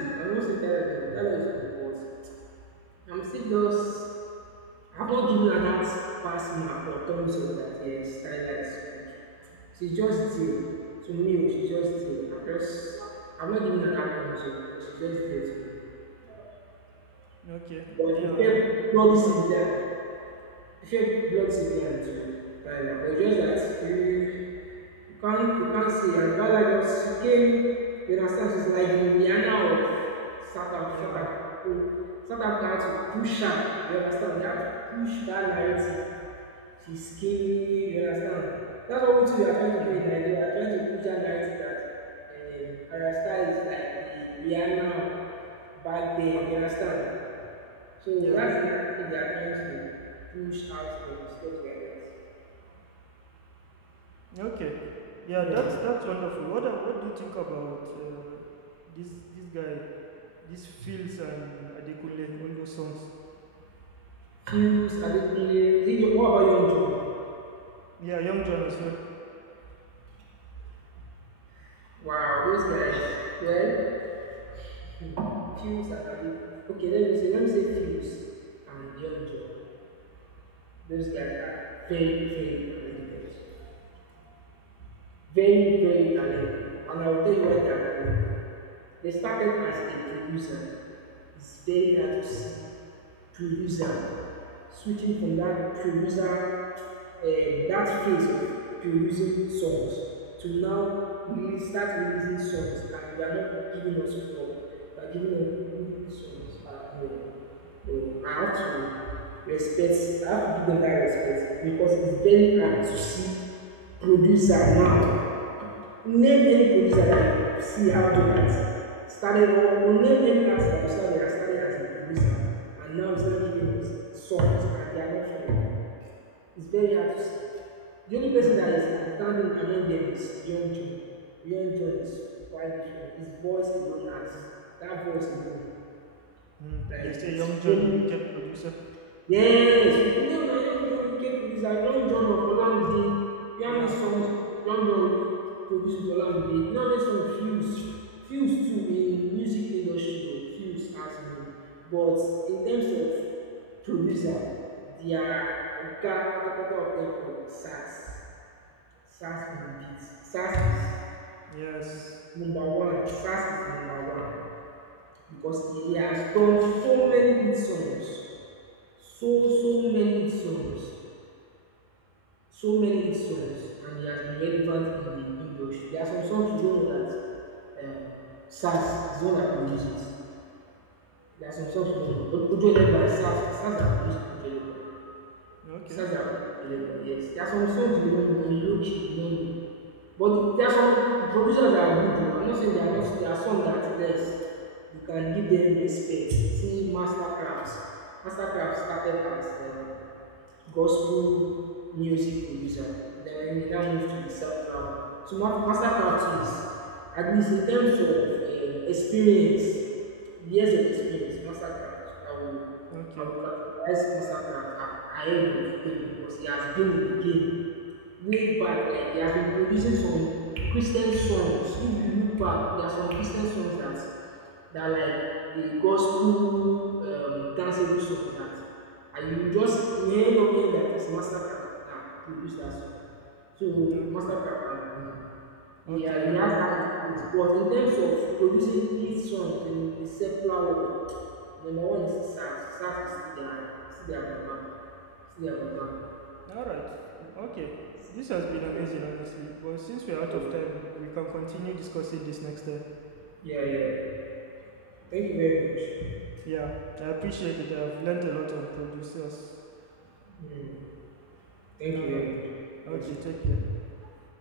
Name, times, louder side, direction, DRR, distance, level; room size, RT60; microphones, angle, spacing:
voice 1, 0.0-1.9 3.1-3.8 4.9-5.8 6.2-8.6 8.9-9.0 9.8-10.6 11.1-13.1 13.4-15.7 16.3-16.4 17.9-18.6 18.9-19.8 20.8-22.3 22.6-24.3 25.2-27.6 28.1-29.8 30.5-31.3 31.6-31.8 32.3-34.6 34.9-36.0 36.9-38.5 38.9-41.7 42.3-45.1 45.8-47.1 48.1-49.9 50.3-52.0 55.4-55.7 64.5-66.9 72.0-73.1 73.4-73.7 75.0-75.3 75.6-76.3 76.8-78.0 78.7-79.5 80.9-81.6 81.9-83.2 85.3-88.3 89.0-90.6 91.4-92.6 93.3-94.0 94.8-96.4 97.2-98.4 98.8-100.0 100.4-100.9 101.3-104.5 105.0-107.2 107.8-108.9 109.5-111.4 111.6-113.3 114.0-115.1 116.0-117.3 117.6-118.5 119.2-122.4 122.8-123.8 124.3-125.6 126.6-127.1 128.1-128.8 129.2-130.9 131.4-132.0 132.5-134.3 134.8-135.6 136.9-137.1 137.7-137.9 139.3-143.1 143.6-144.2 144.6-145.3 145.7-147.8 148.3-151.5 151.9-152.2 152.5-153.1 153.9-154.4 155.0-157.3 157.6-157.8 159.2-159.9 160.3-160.7 162.3-164.3 165.3-168.1 169.2-170.8 172.6-173.5 173.8-177.0 177.8-178.1 178.5-179.9 181.4-185.0 186.0-189.5 190.2-194.2 194.9-197.8 198.2-199.9 200.7-201.5 201.9-202.9 203.2-205.0 205.3-206.5 207.1-209.7 210.4-211.9 212.2-212.6 213.2-213.5 213.8-217.5 218.2-220.3 220.6-223.9 224.7-225.1 225.5-228.5 229.1-232.9 233.6-235.2 235.9-236.7 237.0-238.1 238.4-240.8 241.6-242.1 242.4-242.9 243.3-243.6 244.0-244.6 245.4-245.9 248.6-248.7 250.3-250.4 253.4-254.0 255.1-255.7 260.4-260.7 261.8-262.4 262.9-263.0, right 3 dB, 70° right, -4 dB, 2.2 m, -26 dB
voice 2, 17.4-17.9 18.1-18.6 19.3-19.5 30.9-31.3 39.8-40.0 48.2-48.4 54.3-54.7 55.3-58.5 58.9-59.8 60.4-63.1 68.0-69.0 128.4-128.6 128.9-129.1 134.3-134.5 135.2-135.3 136.6-138.8 143.7-143.9 161.5-162.2 185.6-186.1 212.9-213.3 233.9-234.4 235.9-236.8 246.5-246.8 247.3-247.7 248.1-252.8 256.5-259.5 261.9-262.3 262.8-263.6, right 7 dB, 85° right, 0 dB, 2.7 m, -34 dB
5.8 x 4.2 x 6.2 m, 2.8 s
omnidirectional pair, 4.8 m